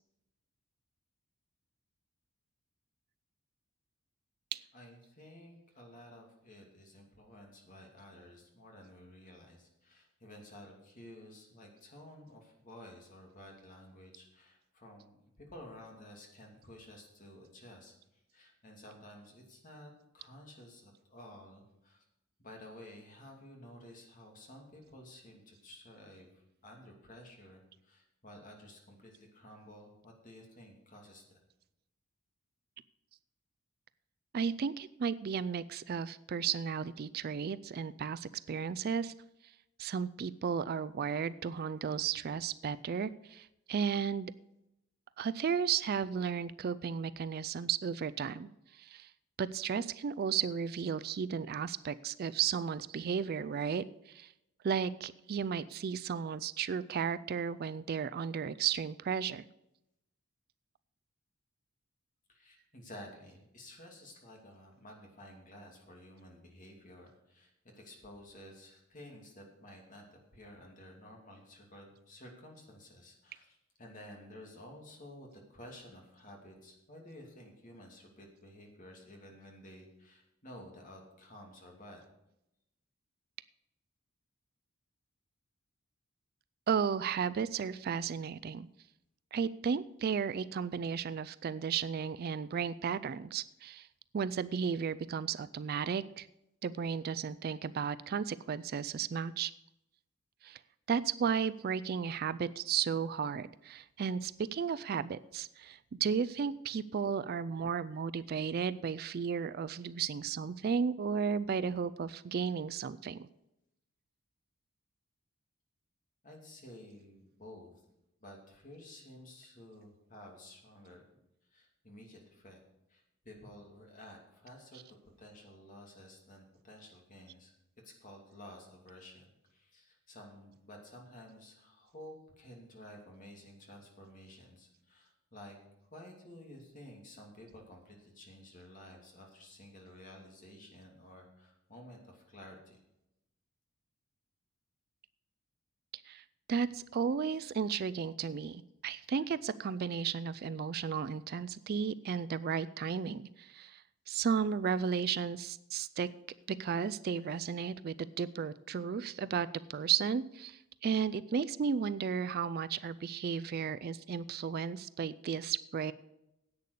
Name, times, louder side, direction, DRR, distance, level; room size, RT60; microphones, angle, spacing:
voice 1, 4.7-17.9 18.3-22.0 22.4-31.4 52.4-52.5 62.3-82.0 116.2-117.7 118.2-121.0 121.5-122.6 122.9-124.8 125.2-127.5 127.8-135.6 135.9-142.8, left 1 dB, 40° left, 1 dB, 2.7 m, -53 dB
voice 2, 34.3-39.1 39.8-44.3 45.2-49.1 49.4-54.3 54.6-59.5 86.7-88.7 89.3-93.9 94.1-96.3 96.6-99.5 100.4-100.6 100.9-113.3 146.1-156.1 156.5-165.9, right 7 dB, 45° right, 16 dB, 0.3 m, -34 dB
10.5 x 8.4 x 6.6 m, 0.86 s
head